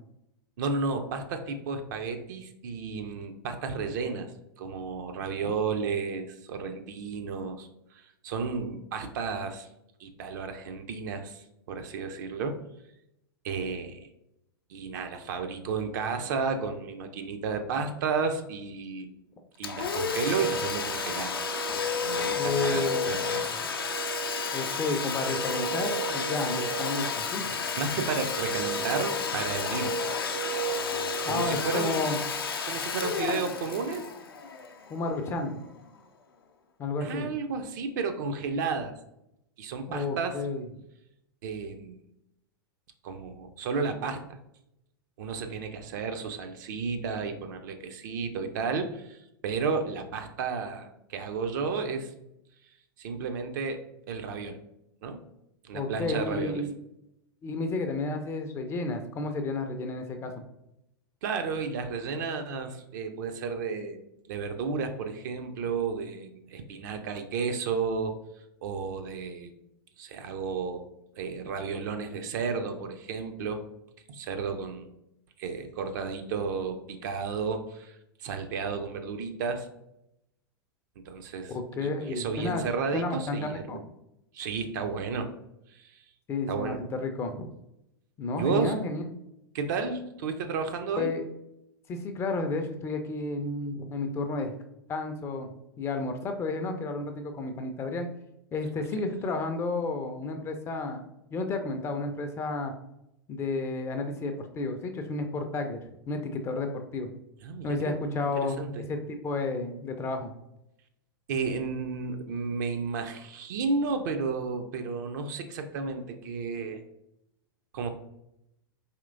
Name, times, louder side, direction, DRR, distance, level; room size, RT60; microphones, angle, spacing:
voice 1, 0.6-4.3 4.6-9.7 10.0-12.6 13.4-14.1 14.7-19.1 19.6-21.5 22.0-23.6 27.8-30.0 31.3-32.1 32.7-34.1 37.0-38.9 39.6-40.4 41.4-42.0 43.0-44.2 45.2-52.1 53.0-54.6 55.0-55.2 55.6-56.6 61.2-64.0 64.3-68.2 68.6-69.5 70.0-70.9 71.2-73.6 74.1-74.9 75.4-79.7 81.1-81.5 81.8-83.8 84.3-85.4 85.7-86.0 86.5-86.8 88.4-88.8 89.5-91.1 107.4-108.8 111.3-116.8 117.7-117.9, right 5 dB, 50° right, 7 dB, 0.5 m, -32 dB
Domestic sounds home sounds, 19.6-35.1, left 3 dB, 70° left, 0.5 m, -31 dB
voice 2, 22.3-23.4 24.5-27.5 31.2-32.2 33.3-33.4 34.9-35.6 36.8-37.3 39.9-40.7 55.7-56.8 57.4-60.3 81.5-82.6 82.9-83.8 86.3-87.5 88.2-89.1 90.9-91.2 91.9-94.5 94.9-95.5 95.8-98.1 98.5-101.0 101.3-102.7 103.3-105.8 106.1-107.1 107.6-110.3, left 3 dB, 20° left, 6 dB, 0.4 m, -31 dB
4.3 x 3.0 x 2.5 m, 0.83 s
figure-of-eight pair, 95°, 13 cm